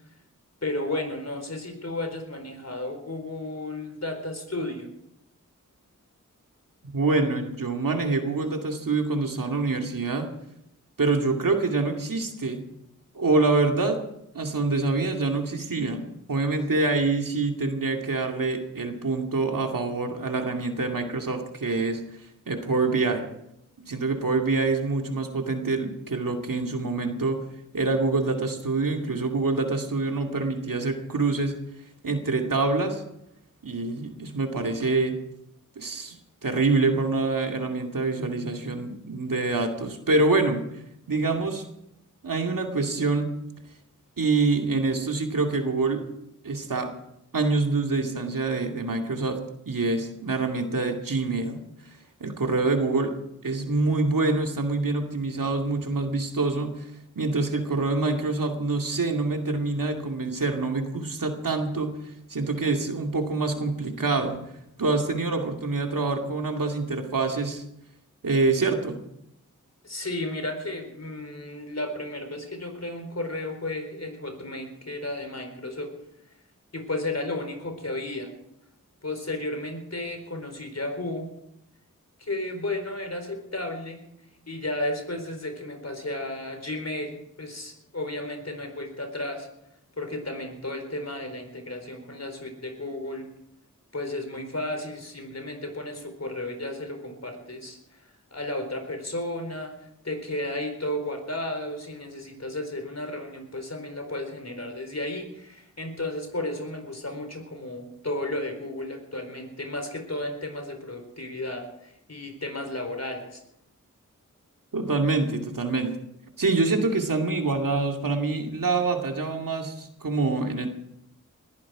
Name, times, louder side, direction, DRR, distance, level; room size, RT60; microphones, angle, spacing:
voice 1, 0.6-4.9 69.8-75.9 76.7-78.3 79.0-81.3 82.2-84.0 84.5-89.5 90.0-93.3 93.9-113.4, left 1 dB, 50° left, 5 dB, 4.2 m, -33 dB
voice 2, 6.8-10.3 11.0-12.6 13.1-14.0 14.3-22.0 22.5-23.3 23.8-27.4 27.7-31.5 32.0-33.0 33.6-35.2 35.8-36.2 36.4-40.7 41.1-41.6 42.2-43.3 44.2-46.1 46.4-46.9 47.3-51.6 52.2-53.2 53.4-56.8 57.2-62.0 62.3-64.4 64.8-67.6 68.2-69.0 114.7-115.9 116.4-120.7, right 3 dB, 80° right, 3 dB, 2.4 m, -26 dB
20.5 x 14.5 x 4.9 m, 0.80 s
wide cardioid pair, 45°, 33 cm